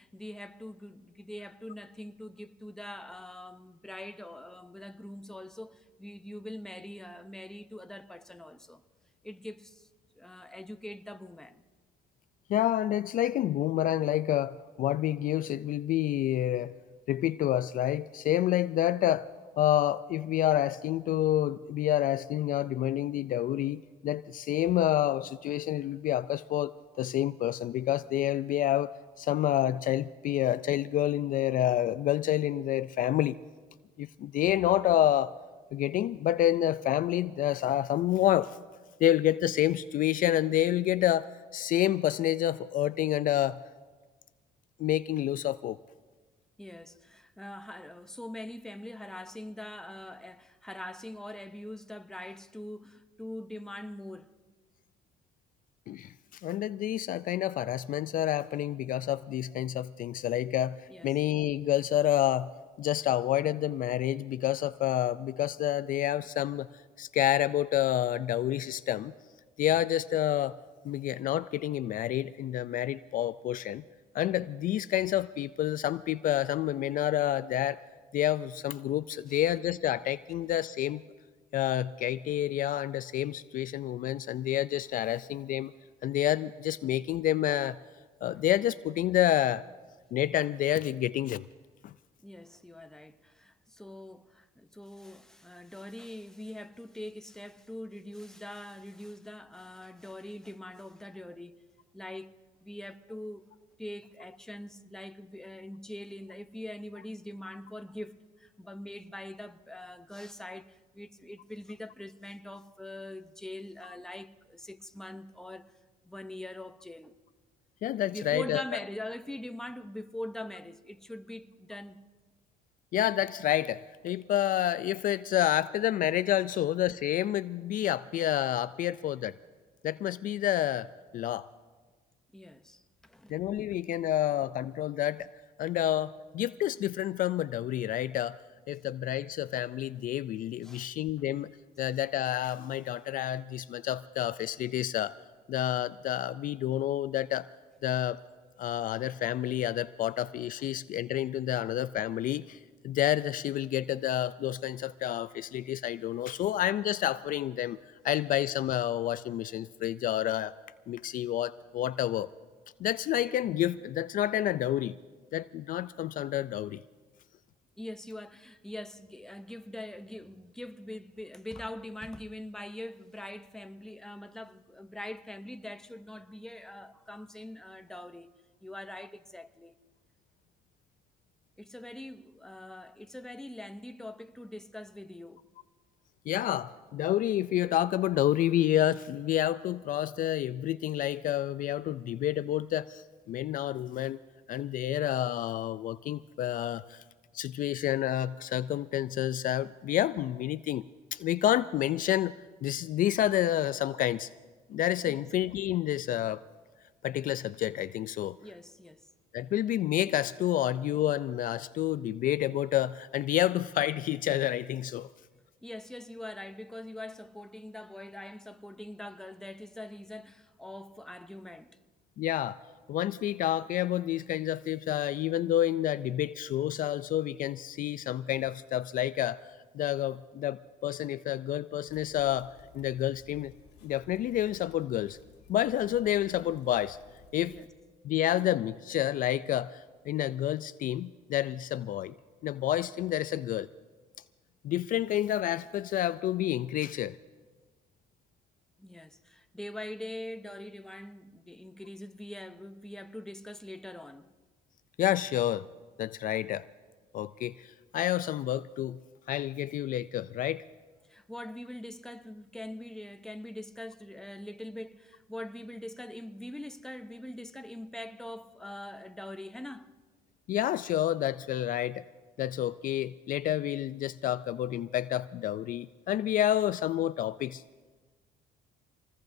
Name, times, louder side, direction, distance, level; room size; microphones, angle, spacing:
voice 1, 0.0-8.8 9.2-9.9 10.1-11.6 46.6-54.3 60.9-61.2 79.3-79.4 92.2-101.5 101.9-102.3 102.6-103.4 103.8-115.7 116.0-117.1 117.9-122.0 132.3-133.4 140.6-140.9 156.3-156.4 167.8-178.3 178.6-179.7 181.6-185.4 205.0-205.3 208.4-209.1 215.6-221.8 237.4-237.7 248.8-254.3 261.0-269.9, left 1 dB, 5° left, 0.7 m, -43 dB
voice 2, 12.5-16.7 17.1-19.3 19.6-33.4 34.0-35.3 35.7-38.6 39.0-41.3 41.5-43.6 44.8-45.8 55.9-56.1 56.4-62.5 62.8-66.7 67.0-69.1 69.6-70.6 70.8-73.8 74.1-77.8 78.1-81.0 81.5-85.7 86.0-87.8 88.2-89.6 90.1-91.4 91.8-91.9 117.8-118.6 122.9-129.3 129.8-130.9 131.1-131.5 133.3-135.3 135.6-138.4 138.7-141.5 141.8-145.1 145.5-147.5 147.8-148.2 148.6-152.6 152.8-157.8 158.0-160.5 160.9-162.3 162.8-165.0 165.3-166.8 186.3-194.2 194.5-197.0 197.3-200.8 201.1-202.3 202.6-204.3 204.7-206.4 207.0-208.4 209.3-215.1 222.2-222.6 222.9-229.4 229.7-233.5 233.8-235.2 235.5-237.0 237.3-237.5 238.0-242.1 242.4-243.7 244.6-247.2 255.0-255.7 256.0-256.7 257.1-257.7 257.9-259.0 259.3-260.6 270.5-272.0 272.4-277.6, left 12 dB, 55° left, 0.4 m, -29 dB
sound 1, 231.9-237.7, left 6 dB, 80° left, 1.5 m, -57 dB
26.5 x 20.0 x 2.7 m
cardioid pair, 110°, 17 cm